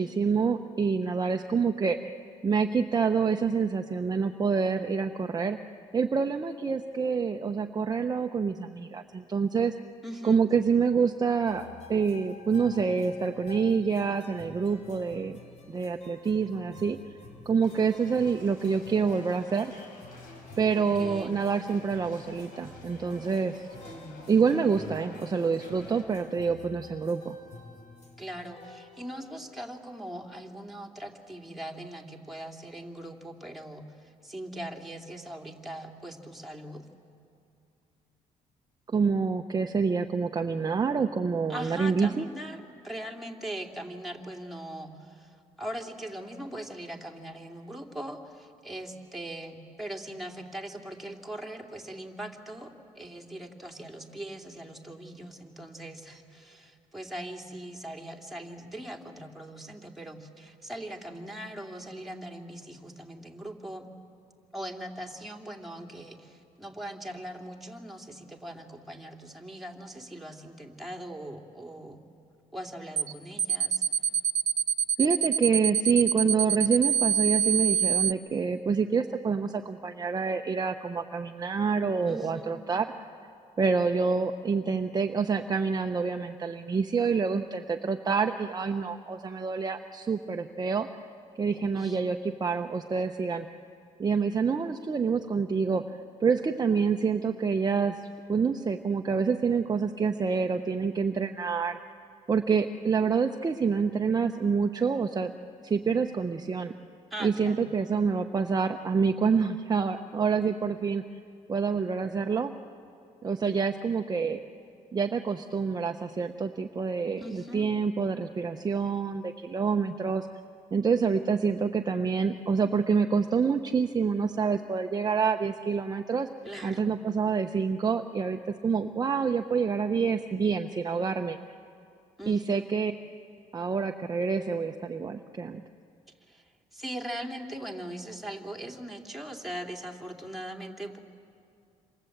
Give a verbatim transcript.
Muchísimo y nadar es como que me ha quitado esa sensación de no poder ir a correr. El problema aquí es que, o sea, correr lo hago con mis amigas, entonces, Ujú. como que sí me gusta, eh, pues no sé, estar con ellas en el grupo de de atletismo y así, como que eso es el lo que yo quiero volver a hacer, pero Okey. nadar siempre lo hago solita. Entonces, igual me gusta, ¿eh? O sea, lo disfruto, pero te digo, pues no es en grupo. Claro. ¿Y no has buscado como alguna otra actividad en la que puedas ser en grupo, pero sin que arriesgues ahorita, pues, tu salud? ¿Cómo qué sería? ¿Como caminar o como andar en Ajá, bici? caminar. Realmente caminar, pues no ahora sí que es lo mismo, puedes salir a caminar en un grupo, este, pero sin afectar eso, porque el correr, pues el impacto es directo hacia los pies, hacia los tobillos, entonces, pues ahí sí saría saldría contraproducente, pero salir a caminar o salir a andar en bici justamente en grupo o en natación, bueno, aunque no puedan charlar mucho, no sé si te puedan acompañar tus amigas, no sé si lo has intentado o o o has hablado con ellas. Fíjate que sí, cuando recién me pasó y así me dijeron de que: "Pues si quieres te podemos acompañar a ir a como a caminar o o a Ujú. trotar", pero yo intenté, o sea, caminando obviamente al inicio y luego intenté trotar y, ay no, o sea, me dolía superfeo, que dije: "No, ya yo aquí paro, ustedes sigan". Y ella me dice: "No, nosotros venimos contigo", pero es que también siento que ellas, pues no sé, como que a veces tienen cosas que hacer o tienen que entrenar, porque la verdad es que si no entrenas mucho, o sea, sí pierdes condición, y Ah, siento claro. que eso me va a pasar a mí cuando ya ahora sí por fin pueda volver a hacerlo. O sea, ya es como que ya te acostumbras a cierto tipo de de Ujú. tiempo, de respiración, de kilómetros. Entonces, ahorita siento que también, o sea, porque me costó muchísimo, no sabes, poder llegar a diez kilómetros, antes Claro. no pasaba de cinco y ahorita es como, guau, ya puedo llegar a diez bien, sin ahogarme. Y sé Ujú. que ahora que regrese voy a estar igual que antes. Sí, realmente, bueno, eso es algo es un hecho, o sea, desafortunadamente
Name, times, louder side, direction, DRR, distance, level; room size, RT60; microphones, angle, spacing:
voice 1, 0.0-2.1 2.4-5.6 5.9-9.7 10.2-15.4 15.7-17.0 17.5-19.7 20.6-23.7 24.3-27.4 38.9-42.3 75.0-82.9 83.6-91.1 91.4-93.5 94.0-98.0 98.3-101.8 102.3-105.3 105.6-106.7 107.2-111.0 111.5-112.5 113.2-114.4 114.9-120.3 120.7-126.3 126.6-131.4 132.3-132.9 133.5-135.6, right 5 dB, 25° right, 5 dB, 0.9 m, -27 dB
voice 2, 10.0-10.4 20.7-21.4 23.8-24.6 28.2-36.8 41.5-63.9 64.5-72.0 72.5-73.8 82.0-82.6 91.5-92.0 107.1-107.6 117.2-117.7 126.4-126.9 132.2-132.7 136.3-141.0, right 1 dB, ahead, 0 dB, 2.8 m, -41 dB
sound 1, 11.4-29.6, left 2 dB, 55° left, 4.9 m, -50 dB
footsteps medium crowd ext gravel park good detail, 17.6-26.0, left 2 dB, 80° left, 6.2 m, -50 dB
sound 2, 73.0-73.1 73.4-78.1, right 7 dB, 60° right, 1.2 m, -25 dB
27.5 x 27.0 x 8.0 m, 2.5 s
cardioid pair, 105°, 14 cm